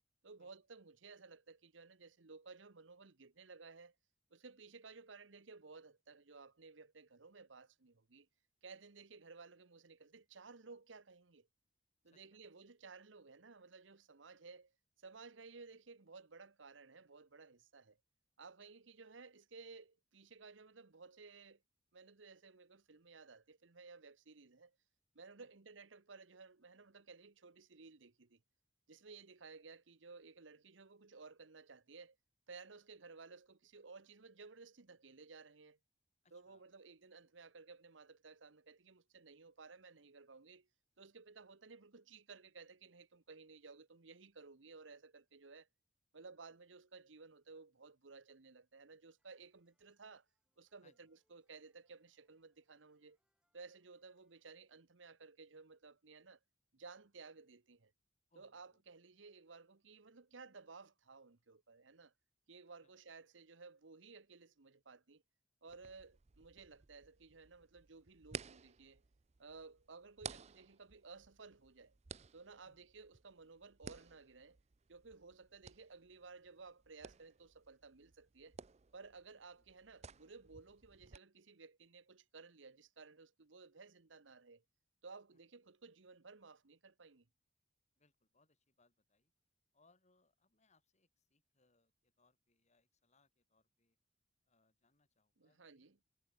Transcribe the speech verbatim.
तो बहुत तक मुझे ऐसा लगता है कि जो है ना जैसे लोग का जो मनोबल गिरने लगा है, उसके पीछे का जो कारण देखिए बहुत हद तक जो आपने भी अपने घरों में बात सुनी होगी, कहते हैं देखिए घर वालों के मुँह से निकलते चार लोग क्या कहेंगे? तो देख लिए वो जो चार लोग हैं ना मतलब जो समाज है, समाज का ये देखिए एक बहुत बड़ा कारण है, बहुत बड़ा हिस्सा है। आप कहेंगे कि जो है इसके पीछे का जो मतलब बहुत से मैंने तो ऐसे मेरे को फ़िल्म याद आती है, फ़िल्म है या वेब सीरीज़ है। मैंने ना इंटरनेट पर जो है है ना मतलब कह लीजिए एक छोटी-सी रील देखी थी, जिसमें ये दिखाया गया कि जो एक लड़की जो है वो कुछ और करना चाहती है, पर ना उसके घरवाले उसको किसी और चीज़ में ज़बरदस्ती धकेले जा रहे हैं। तो वो अच्छा। मतलब एक दिन अंत में आकर के अपने माता-पिता के सामने कहती है कि मुझसे नहीं हो पा रहा है, मैं नहीं कर पाऊँगी। तो उसके पिता होता नहीं बिल्कुल चीख करके कहते हैं कि नहीं तुम कहीं नहीं जाओगे, तुम यही करोगी और ऐसा करके जो है मतलब बाद में जो उसका जीवन होता है वो बहुत बुरा चलने लगता है ना। जो उसका एक मित्र था, उसका हाँ मित्र भी जी। उसको कह देता कि अपनी शक्ल मत दिखाना मुझे। तो ऐसे जो होता है वो बेचारी अंत में आकर के जो है मतलब अपनी है ना जान त्याग देती हैं। तो ओहो! आप कह लीजिए एक बार को कि मतलब क्या दबाव था उनके ऊपर, है ना? कि एक बार को बिल्कुल। शायद से जो है वो ही अकेले समझ पाती और मुझे लगता है ऐसा कि जो है ना मतलब जो भी लोग हैं देखिए अ, अगर कोई व्यक्ति देखिए कभी असफल हो जाए, तो ना आप देखिए उसका मनोबल और ना गिराएँ क्योंकि हो सकता है देखिए अगली बार जब आप प्रयास करें तो सफलता मिल सकती है। पर अगर आपके है ना बुरे बोलों की वज़ह से अगर किसी व्यक्ति ने कुछ कर लिया जिस कारण से उसकी वो वह ज़िंदा ना रहे, तो आप देखिए खुद को जीवन भर माफ़ नहीं कर पाएँगी। बिल्कुल, बहुत अच्छी बात बताई। और अब मैं आपसे एक सीख अ, के तौर पे या एक सलाह के तौर पे अ, जानना चाहूँगा हाँ कि जी।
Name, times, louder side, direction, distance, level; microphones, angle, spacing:
voice 1, 0.2-3.9 4.3-8.3 8.6-11.5 12.0-14.7 15.0-18.0 18.4-21.6 21.9-24.8 25.1-28.4 28.9-32.2 32.5-35.8 36.3-40.7 41.0-45.7 46.1-50.3 50.6-53.2 53.5-56.4 56.7-57.9 58.4-62.1 62.5-65.2 65.6-69.0 69.4-72.0 72.3-74.6 74.9-78.6 78.9-84.6 85.0-87.3 95.4-96.0, right 4 dB, 90° right, 1.2 m, -57 dB
voice 2, 12.0-12.4 25.4-25.5 36.2-36.6 50.8-51.0 58.3-58.8 62.8-62.9 72.6-72.9 88.0-89.3 89.7-94.0 94.5-95.9, left 3 dB, 40° left, 5.0 m, -76 dB
sound 1, 49.2-54.8, right 1 dB, 5° right, 7.8 m, -91 dB
sound 2, 65.7-81.2, right 6 dB, 35° right, 0.6 m, -55 dB
head